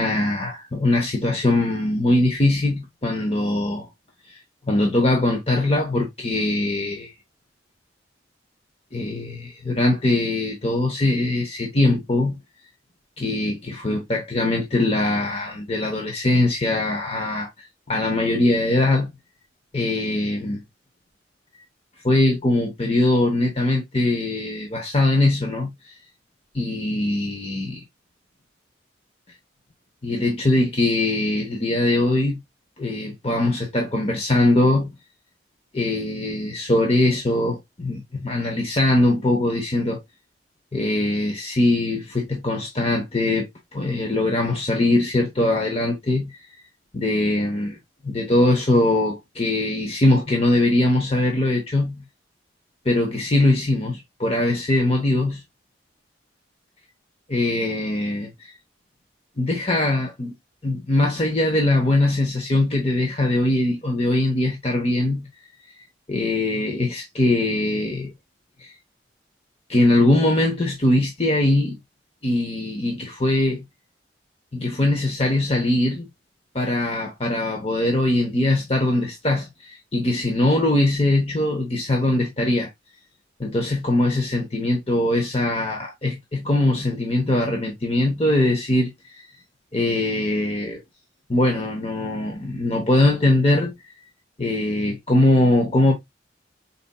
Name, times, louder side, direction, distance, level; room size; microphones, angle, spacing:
voice 1, 0.0-3.9 4.3-4.4 4.7-7.1 8.9-12.4 13.2-19.1 19.7-20.6 22.0-26.0 26.5-27.8 30.0-32.4 32.8-35.0 35.7-40.0 40.7-46.5 46.9-47.8 48.0-52.0 52.8-55.4 57.3-58.5 59.4-60.3 60.6-65.3 66.1-68.1 68.6-68.7 69.7-71.8 72.2-73.6 74.5-76.1 76.5-82.7 83.4-89.2 89.7-90.8 91.3-93.7 94.4-95.9, left 2 dB, 35° left, 0.9 m, -21 dB
5.4 x 4.2 x 2.2 m
head